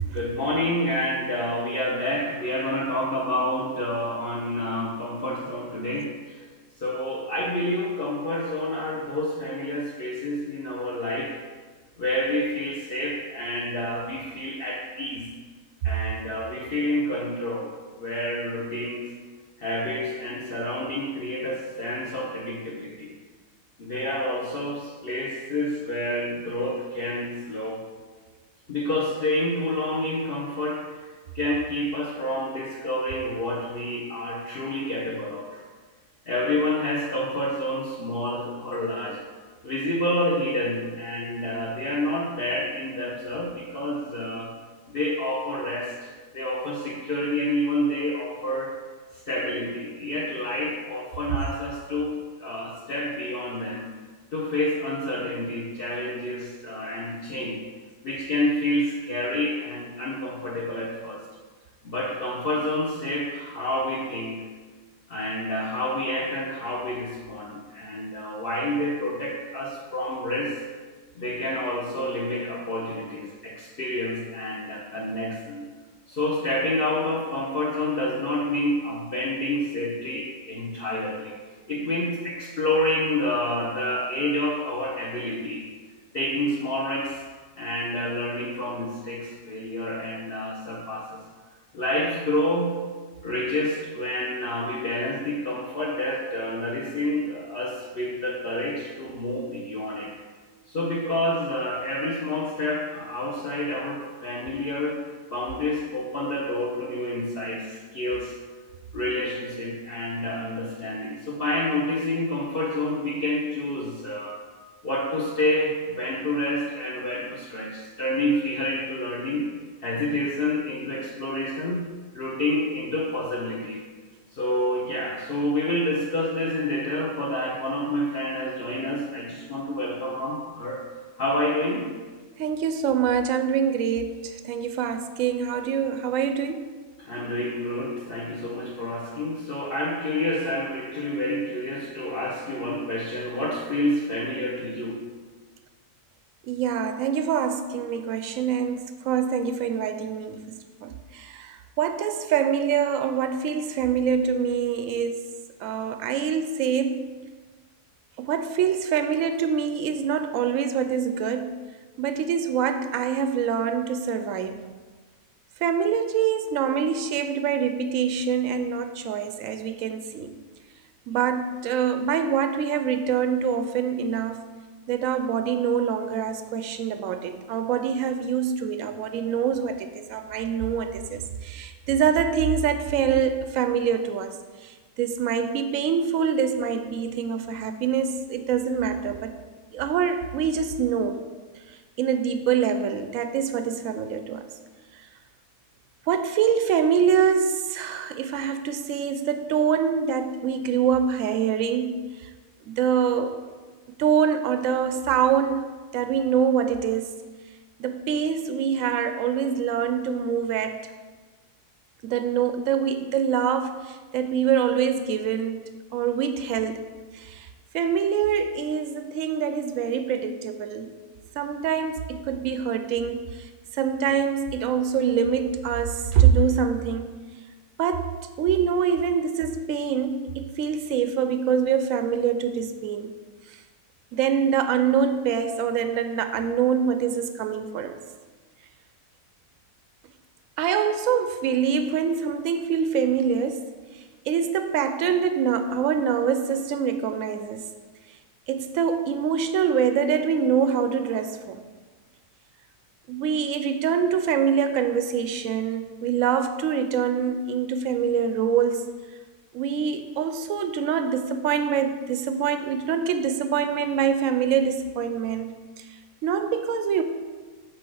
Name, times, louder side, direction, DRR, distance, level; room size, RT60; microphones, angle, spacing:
voice 1, 0.0-6.4 6.8-11.4 12.0-15.3 15.8-19.1 19.6-23.1 23.8-27.8 28.7-31.0 31.3-35.6 36.3-39.2 39.6-44.5 44.9-48.8 49.3-53.9 54.3-57.6 58.0-61.2 61.8-64.5 65.1-70.6 71.1-75.6 76.1-81.3 81.7-85.7 86.1-87.2 87.6-91.2 91.7-92.8 93.2-100.1 100.7-105.0 105.3-108.4 108.9-114.4 114.8-119.5 119.8-121.9 122.1-123.8 124.3-130.8 131.2-131.9 137.0-145.0, left 1 dB, 40° left, -4 dB, 1.1 m, -28 dB
voice 2, 132.4-136.7 146.5-155.3 155.6-157.0 158.2-161.6 162.0-164.6 165.6-170.3 171.1-174.4 174.9-184.4 184.6-189.3 189.7-191.2 192.0-194.5 196.1-202.0 202.7-203.4 204.0-207.1 207.8-210.9 212.0-215.6 215.9-216.8 217.1-217.5 217.7-220.9 221.4-227.1 227.8-233.1 234.1-238.0 240.6-243.7 244.3-247.6 248.5-251.6 253.1-258.9 259.5-265.5 265.8-265.9 266.2-267.0, right 7 dB, 70° right, 9 dB, 0.9 m, -25 dB
6.3 x 4.6 x 6.3 m, 1.4 s
omnidirectional pair, 1.7 m